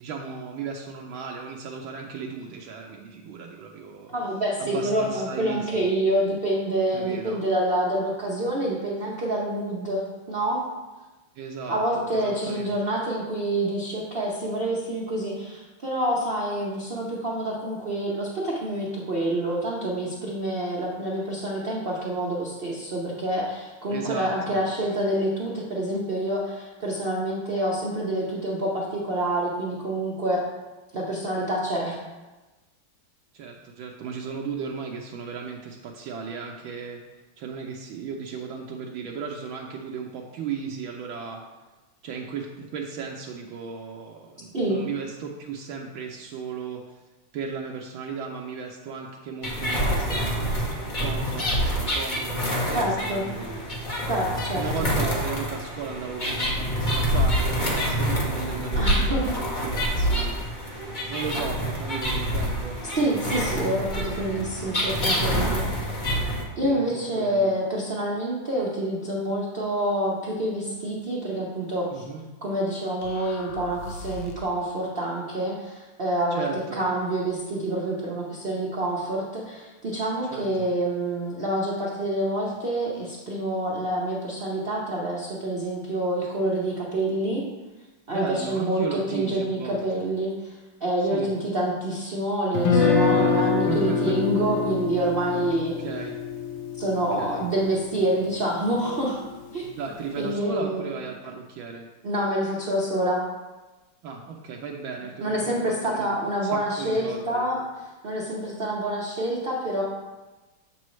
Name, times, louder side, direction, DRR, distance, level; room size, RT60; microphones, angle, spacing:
voice 1, 0.0-4.1 4.6-5.8 6.9-7.4 11.3-12.7 23.9-24.6 33.3-37.0 37.4-41.4 42.0-46.8 47.3-53.9 54.5-60.4 61.1-62.8 65.3-65.6 66.6-67.6 71.9-72.3 76.3-76.9 80.3-80.7 88.1-89.8 91.1-91.3 93.1-94.2 95.3-95.4 95.8-96.2 96.9-97.5 99.6-101.9 104.0-106.2 106.4-107.5, right 5 dB, 75° right, 0 dB, 1.3 m, -35 dB
voice 2, 4.1-10.6 11.7-30.5 30.9-32.0 44.5-44.8 52.7-53.2 54.1-54.9 58.7-59.3 62.9-65.6 66.6-72.0 72.4-76.4 76.7-87.4 88.1-95.7 96.8-99.2 99.5-99.7 100.2-100.9 102.0-103.2 105.2-107.6 108.0-109.8, right 1 dB, 60° right, -4 dB, 0.6 m, -27 dB
sound 1, 49.4-66.4, equal, 35° left, 0.7 m, -27 dB
sound 2, 73.0-74.6, left 1 dB, 70° left, 1.4 m, -40 dB
Guitar, 92.5-98.7, left 5 dB, 90° left, 1.8 m, -25 dB
6.9 x 6.1 x 3.1 m, 1.1 s
omnidirectional pair, 2.4 m